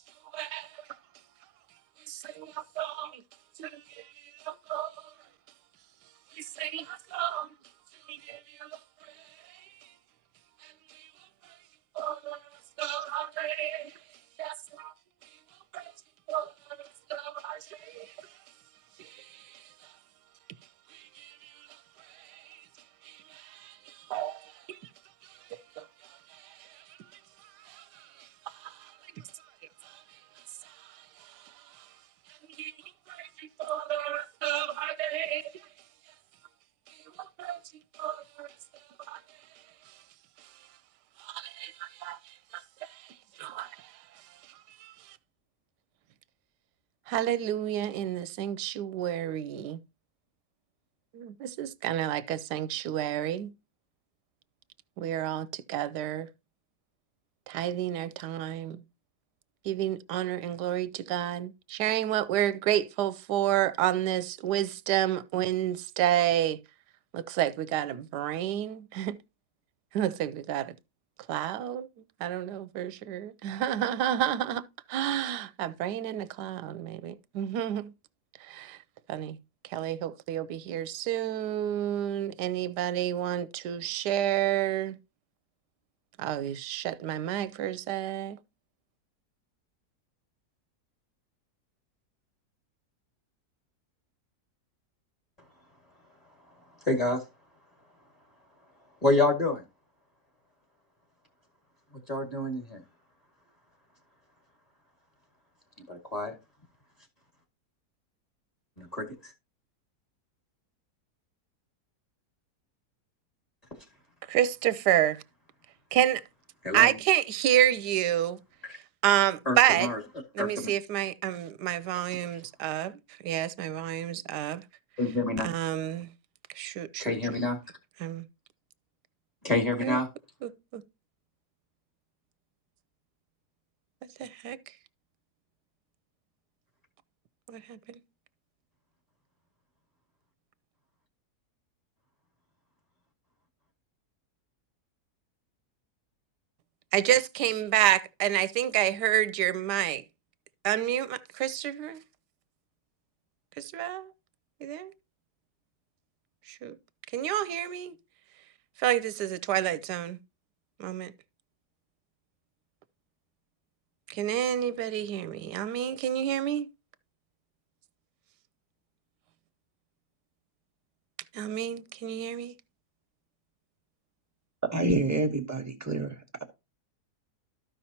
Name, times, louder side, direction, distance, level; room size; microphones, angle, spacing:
voice 1, 0.3-0.9 2.0-3.2 3.6-5.1 6.3-7.5 8.1-9.9 10.6-11.1 11.4-11.5 11.9-14.0 14.4-14.9 15.2-15.3 15.7-15.9 16.3-18.4 19.0-19.9 20.9-22.7 23.0-24.9 25.2-29.2 29.8-31.9 32.3-35.7 36.9-37.6 37.9-38.5 39.0-39.2 39.8-40.0 40.4-40.7 41.2-45.2 47.1-49.8 51.1-53.5 55.0-56.3 57.5-58.8 59.6-66.6 67.1-69.2 69.9-70.7 71.3-71.9 72.2-77.9 78.4-78.8 79.1-79.4 79.6-85.0 86.2-88.4 114.2-115.2 115.9-116.2 116.7-118.4 118.7-119.9 120.3-124.6 125.4-126.1 126.5-127.4 128.0-128.3 129.8-130.0 130.4-130.8 134.2-134.7 137.5-138.0 146.9-150.0 150.6-152.0 153.6-154.1 154.6-154.9 156.5-156.8 157.1-158.0 158.8-160.2 160.8-161.1 164.1-166.7 171.3-172.6, right 12 dB, 85° right, 1.2 m, -30 dB
voice 2, 96.8-97.2 99.0-99.6 102.1-102.8 105.9-106.4 108.8-109.3 116.6-116.9 118.6-118.7 119.5-120.0 120.4-120.7 122.3-122.4 125.0-125.5 127.0-127.6 129.4-130.1, left 2 dB, 25° left, 2.0 m, -28 dB
voice 3, 174.7-176.1, right 2 dB, 10° right, 1.1 m, -27 dB
13.5 x 5.4 x 2.8 m
omnidirectional pair, 1.7 m